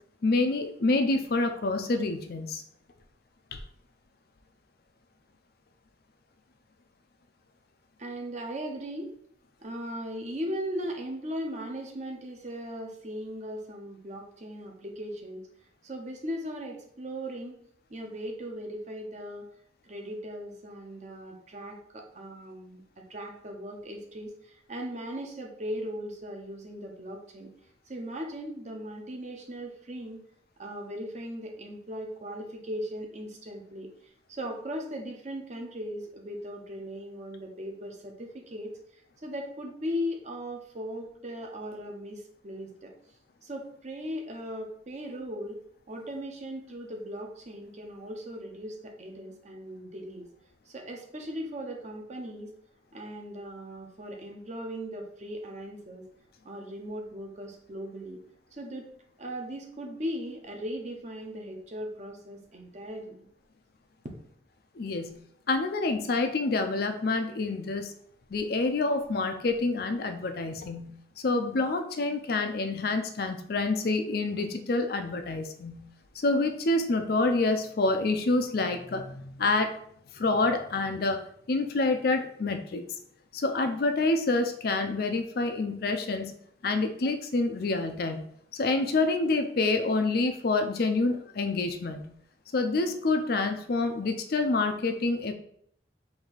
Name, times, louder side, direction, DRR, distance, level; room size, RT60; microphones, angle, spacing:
voice 1, 0.2-2.6 3.5-3.6 64.8-65.2 65.5-67.9 68.3-71.0 71.2-75.9 76.2-79.8 80.1-81.2 81.5-82.8 83.3-86.3 86.6-88.2 88.5-92.1 92.5-95.3, left 3 dB, 50° left, 7 dB, 0.5 m, -27 dB
voice 2, 8.0-9.1 9.6-15.5 15.8-17.6 17.9-19.5 19.8-27.5 27.9-30.2 30.6-33.9 34.3-42.9 43.4-45.6 45.9-50.3 50.7-52.5 52.9-56.1 56.4-58.2 58.5-58.9 59.2-63.2 64.0-64.1, equal, 40° right, 2 dB, 0.8 m, -38 dB
4.6 x 2.7 x 4.0 m, 0.67 s
head